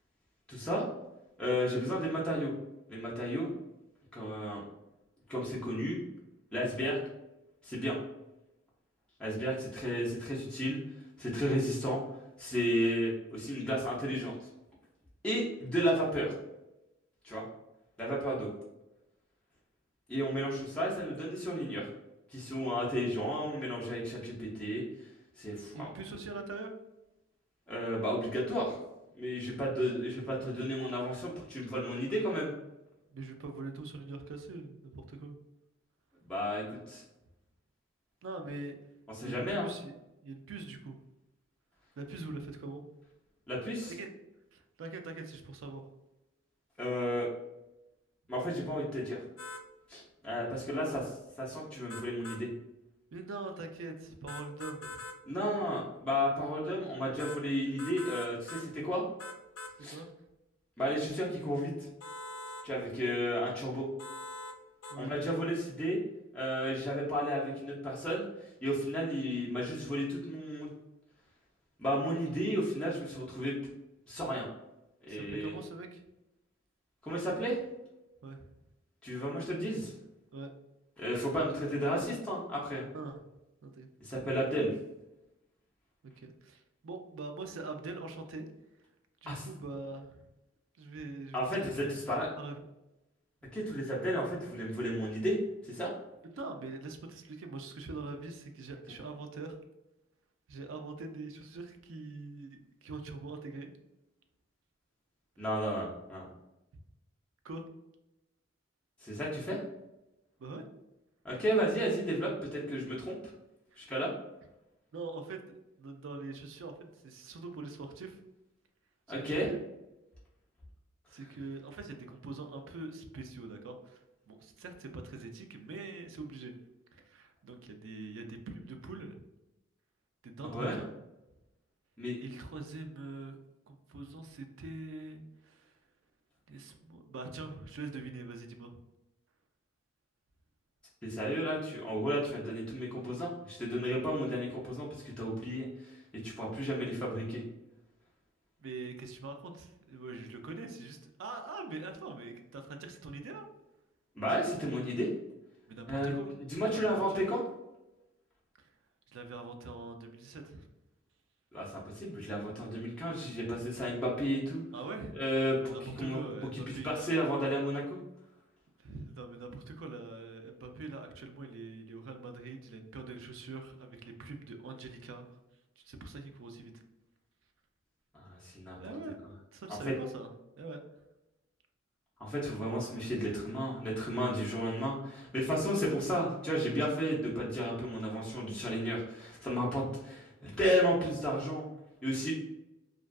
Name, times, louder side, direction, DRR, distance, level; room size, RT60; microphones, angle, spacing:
voice 1, 0.5-0.9 1.4-2.5 2.9-3.5 4.1-4.6 5.3-6.0 6.5-7.0 7.6-8.0 9.2-10.8 11.2-12.0 12.4-14.3 15.2-16.3 17.2-17.5 18.0-18.5 20.1-21.9 22.3-24.8 25.4-25.9 27.7-28.8 29.1-32.5 36.3-37.0 39.2-39.7 43.5-43.9 46.8-47.3 48.3-49.2 49.9-52.5 55.3-59.0 59.8-60.0 60.8-61.9 62.6-63.9 65.0-66.0 66.3-68.3 68.6-70.7 71.8-73.6 74.1-74.5 75.1-75.5 77.0-77.6 79.0-79.9 81.0-82.8 84.0-84.7 89.3-89.5 91.3-92.3 93.5-95.4 95.6-95.9 105.4-106.3 109.0-109.6 111.2-113.2 113.8-114.1 119.1-119.5 130.5-130.8 132.0-132.2 141.0-145.9 146.2-147.4 154.2-155.1 155.9-157.4 161.5-164.6 165.2-168.0 178.1-178.8 182.2-191.6 192.0-192.3, equal, 5° left, -7 dB, 0.4 m, -33 dB
voice 2, 25.7-26.7 33.1-35.4 38.2-38.8 39.2-41.0 42.0-42.8 43.9-44.1 44.5-45.9 53.1-55.0 59.8-60.1 64.9-65.1 75.1-76.0 78.2-78.5 80.3-80.5 82.9-83.2 83.6-83.9 86.2-88.5 89.2-90.2 90.8-91.9 92.4-92.6 96.2-99.6 100.5-103.7 107.4-107.6 110.4-110.7 113.7-113.8 114.9-115.4 115.8-118.2 119.1-119.6 121.1-126.5 126.9-129.2 130.2-130.9 132.2-133.4 133.7-135.8 136.5-138.8 148.6-153.5 155.7-156.3 156.6-157.2 158.6-158.7 159.1-160.7 164.7-165.2 165.6-167.1 168.8-175.3 175.8-176.7 178.8-179.2 179.5-180.8, right 3 dB, 75° right, 6 dB, 0.4 m, -43 dB
sound 1, 49.4-49.7 51.9-52.4 54.3-55.2 57.2-57.4 57.8-58.7 59.2-59.8 62.0-62.7 64.0-64.6 64.8-65.0, left 2 dB, 80° left, 0.3 m, -43 dB
2.5 x 2.3 x 2.2 m, 0.91 s
head